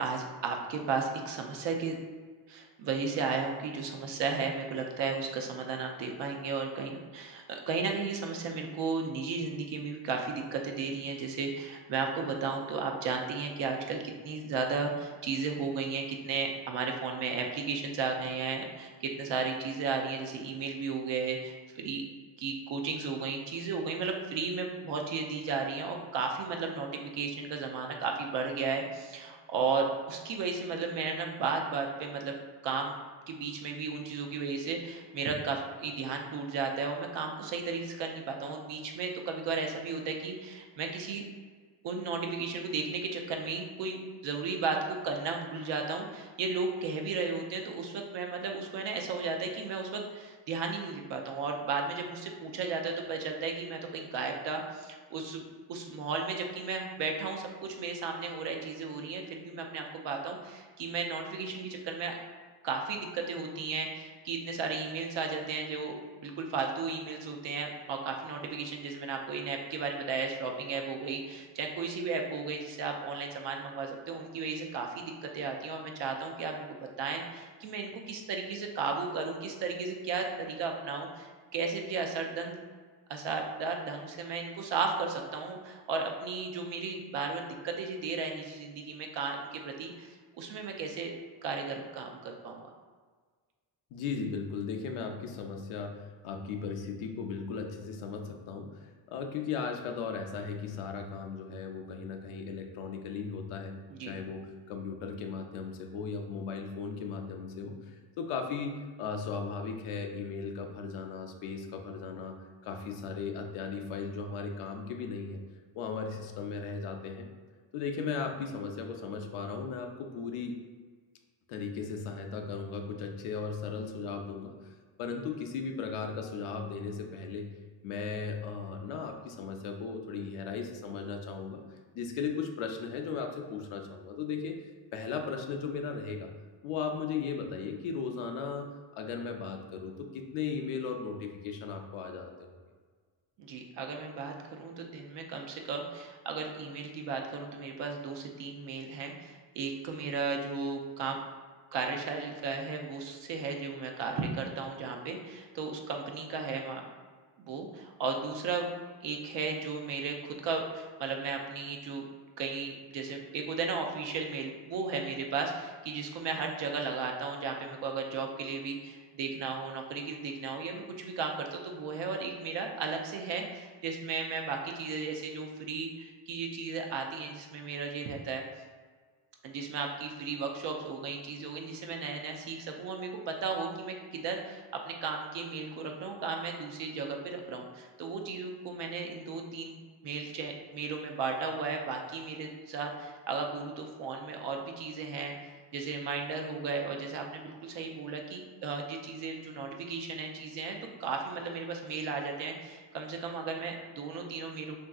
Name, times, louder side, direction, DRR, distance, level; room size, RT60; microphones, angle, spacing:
voice 1, 0.0-2.0 2.5-22.0 22.4-32.3 32.6-32.9 33.3-41.2 41.8-44.0 44.2-62.2 62.6-76.7 77.0-82.6 83.1-91.1 91.4-92.7 103.9-104.2 143.4-151.2 151.7-156.8 157.4-158.7 159.0-162.1 162.4-178.4 179.4-189.8 190.0-204.7, right 4 dB, 60° right, 3 dB, 0.5 m, -35 dB
voice 2, 93.9-98.8 99.1-103.8 104.0-112.4 112.6-115.4 115.7-117.3 117.7-120.6 121.5-124.5 125.0-127.5 127.8-131.6 131.9-134.6 134.9-136.3 136.6-138.7 138.9-142.6, left 5 dB, 85° left, 4 dB, 0.6 m, -37 dB
3.4 x 2.6 x 2.3 m, 1.5 s
cardioid pair, 155°, 49 cm